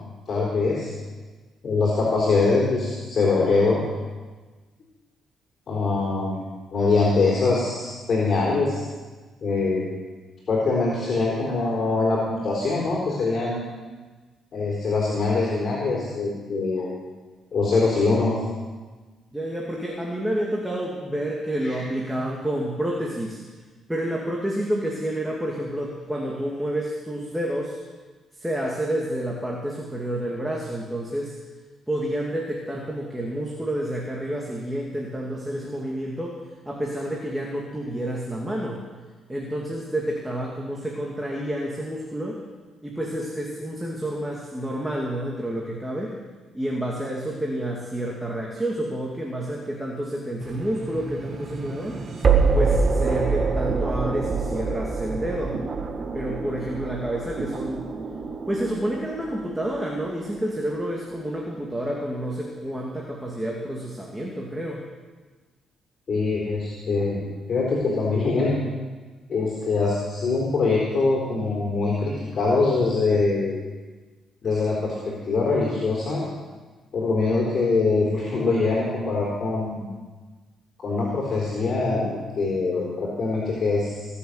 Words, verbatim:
tal vez las capacidades pues, se abrieron ah, mediante esas señales que prácticamente serían como en la computación, ¿no? Que serían este, las señales binarias de, de los ceros y unos. Ya, ya, porque a mí me había tocado ver que lo aplicaban con prótesis, pero en la prótesis lo que hacían era, por ejemplo, cuando tú mueves tus dedos, se hace desde la parte superior del brazo, entonces podían detectar como que el músculo desde acá arriba seguía intentando hacer ese movimiento a pesar de que ya no tuvieras la mano. Entonces detectaba cómo se contraía ese músculo y pues es, es un sensor más normal, ¿no? Dentro de lo que cabe y en base a eso tenía cierta reacción. Supongo que en base a qué tanto se tensa el músculo, qué tanto se mueva, pues sería que tanto abres y cierras el dedo. Pero por ejemplo la cabeza que son, pues se supone que era una computadora, ¿no? Dicen que el cerebro es como una computadora con no sé cuánta capacidad de procesamiento, creo. Y este, fíjate que también este, ha sido un proyecto como muy criticado desde, desde la perspectiva religiosa, por lo menos que lo llegan a comparar con, con una profecía que prácticamente que es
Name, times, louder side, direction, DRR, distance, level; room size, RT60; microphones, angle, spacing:
voice 1, 0.3-0.9 1.6-3.8 5.7-6.4 6.7-8.9 9.4-9.8 10.5-13.6 14.5-16.9 17.5-18.4 21.6-21.8 66.1-68.6 69.3-73.6 74.4-76.2 76.9-79.9 80.8-84.1, left 3 dB, 50° left, -4 dB, 4.0 m, -23 dB
voice 2, 19.3-23.4 23.9-27.8 28.3-31.3 31.9-36.4 36.7-38.8 39.3-42.4 42.8-46.2 46.5-52.0 52.5-55.6 56.1-57.8 58.5-64.8, right 1 dB, 10° right, -2 dB, 2.3 m, -29 dB
sound 1, 50.4-61.4, right 4 dB, 45° right, 1.8 m, -26 dB
20.0 x 7.1 x 8.0 m, 1.3 s
cardioid pair, 90°, 0 cm